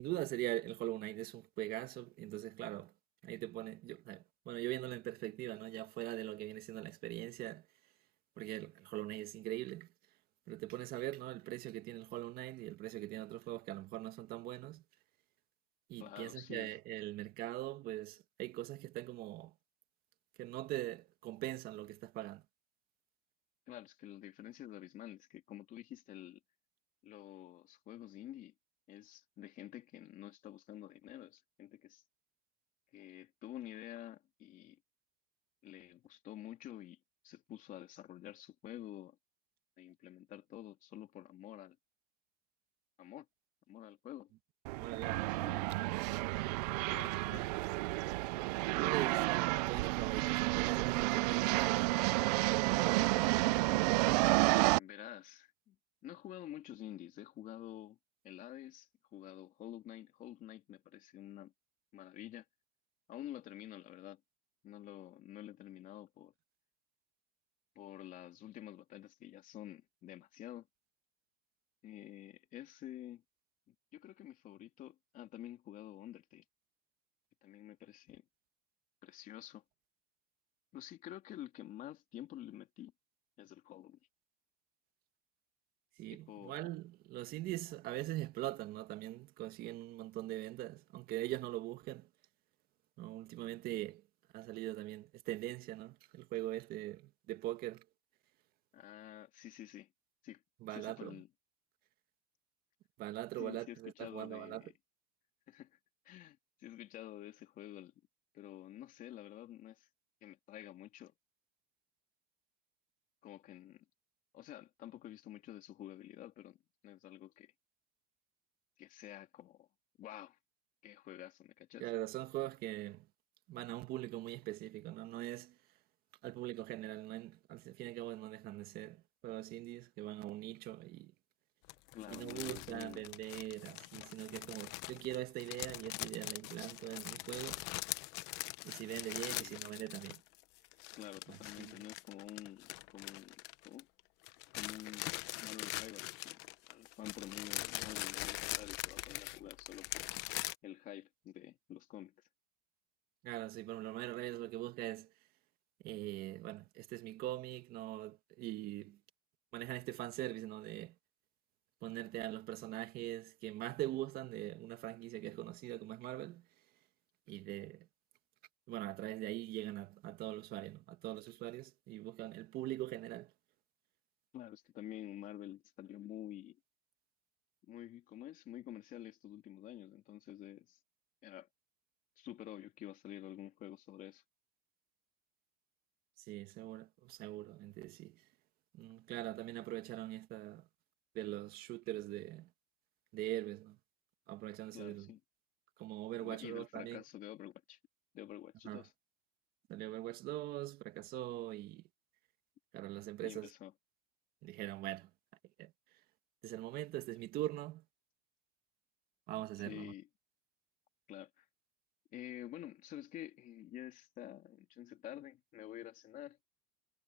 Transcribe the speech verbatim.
duda sería el Hollow Knight, es un juegazo, entonces claro, ahí te pone, yo, bueno, yo viéndolo en perspectiva, ¿no? Ya fuera de lo que viene siendo la experiencia, porque el, el Hollow Knight es increíble, pero te pones a ver, ¿no? El precio que tiene el Hollow Knight y el precio que tienen otros juegos que a lo mejor no son tan buenos, y claro, piensas sí. que el mercado, pues hay cosas que están como, que no te compensan lo que estás pagando. Claro, es que la diferencia es abismal, es que como tú dijiste, el, los juegos indie es de gente que no está buscando dinero, es gente que, es, que tuvo una idea y le gustó mucho y se puso a desarrollar su juego, a implementar todo solo por amor al amor, amor al juego. Verás, no he jugado muchos indies, he jugado el Hades, he jugado Hollow Knight. Hollow Knight me parece una maravilla. Aún no lo termino, la verdad. No lo, no lo he terminado por, por las últimas batallas que ya son demasiado. Eh, ese, yo creo que mi favorito. Ah, también he jugado Undertale, que también me parece precioso. Pero sí, creo que el que más tiempo le metí es el Hollow Knight. Sí, igual los indies a veces explotan, ¿no? También consiguen un montón de ventas, aunque ellos no lo busquen, ¿no? Últimamente ha salido también, es tendencia, ¿no? El juego este de póker. Ah, sí, sí, sí. sí Balatro. Sí, sí, Balatro, sí, Balatro, sí, está jugando de... Balatro. Sí he escuchado de ese juego, pero no sé, la verdad no es que me traiga mucho. Como que... En... O sea, tampoco he visto mucho de su jugabilidad, pero no es algo que, que sea como, wow, qué juegazo, ¿me cachas? Claro, son juegos que van a un público muy específico, ¿no? No es al público general, ¿no? Al fin y al cabo no dejan de ser juegos indies que van a un nicho y, claro, y no buscan vender así, sino que es como, yo quiero esta idea y esta idea la implanto en mi juego, y si vende bien y si no vende también. Claro, totalmente, no es como un... Como un ¿cómo? No lo traigo al fan promedio, no le necesario que va a poner a jugar solo por el hype de los cómics. Claro, sí, por ejemplo, Mario Reyes lo que busca es, eh, bueno, este es mi cómic, ¿no? Y manejan este fanservice, ¿no? De ponerte a los personajes que más te gustan de una franquicia que es conocida como es Marvel, y de, bueno, a través de ahí llegan a, a todos los usuarios, ¿no? A todos los usuarios y buscan el público general. Claro, es que también Marvel salió muy, muy, ¿cómo es? Muy comercial estos últimos años, entonces es, era súper obvio que iba a salir algún juego sobre eso. Sí, seguro, seguramente sí. Claro, también aprovecharon esta de los shooters de, de héroes, ¿no? Aprovechándose claro, del, sí. como Overwatch dos también. El fracaso de Overwatch, de Overwatch Ajá. dos. Salió Overwatch dos, fracasó y claro, las empresas dijeron, bueno, este es el momento, este es mi turno, vamos a hacerlo. Sí, claro. Eh, bueno, ¿sabes qué? Eh, ya está un chance tarde, me voy a ir a cenar.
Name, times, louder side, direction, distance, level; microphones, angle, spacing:
voice 1, 0.0-2.9 3.2-7.6 8.4-9.9 10.5-14.8 15.9-19.5 20.4-22.4 44.7-45.4 48.7-52.1 52.5-53.4 86.0-92.1 93.0-94.0 94.3-97.8 100.6-101.2 103.0-104.6 121.8-123.1 123.5-125.5 126.2-131.1 132.1-137.6 138.6-140.2 141.3-141.8 153.2-155.1 155.8-159.0 159.5-160.9 161.8-166.4 167.3-167.9 168.7-173.3 186.2-188.2 188.7-190.7 191.1-192.5 193.1-193.8 194.3-195.1 195.8-197.0 198.7-198.8 199.7-201.8 202.7-203.5 204.4-205.1 205.6-205.7 206.4-207.8 209.3-209.9, right 15 dB, 45° right, 2.0 m, -42 dB
voice 2, 16.0-16.7 23.7-26.4 27.0-28.5 28.9-32.0 32.9-34.8 35.6-37.0 37.2-39.2 39.8-41.8 43.0-43.3 43.7-44.3 45.1-45.7 46.7-47.5 53.1-53.9 54.7-55.8 56.0-58.0 58.2-61.5 61.9-62.4 63.1-64.2 64.6-66.3 67.7-70.7 71.8-73.2 73.7-76.4 77.4-78.2 79.0-79.6 80.7-82.9 83.4-84.0 86.1-86.7 98.7-99.9 100.2-100.4 100.7-101.3 103.4-104.7 105.5-105.7 106.0-107.9 108.3-109.9 110.2-111.1 113.2-113.8 114.3-116.6 116.8-117.5 118.8-119.7 120.0-120.4 120.8-121.8 131.9-133.1 139.2-139.5 141.0-143.9 144.3-146.4 146.7-150.1 150.6-152.1 174.3-176.6 177.6-180.8 181.2-181.5 182.2-184.2 194.7-195.2 196.2-197.8 198.1-198.9 203.2-203.7 209.6-210.1 211.1-211.5 212.1-216.4, left 13 dB, 40° left, 3.2 m, -50 dB
sound 1, 44.6-54.8, right 22 dB, 75° right, 0.5 m, -31 dB
Crunchy paper, 131.7-140.4 140.6-144.0 144.3-150.6, left 21 dB, 55° left, 1.2 m, -43 dB
supercardioid pair, 140°, 21 cm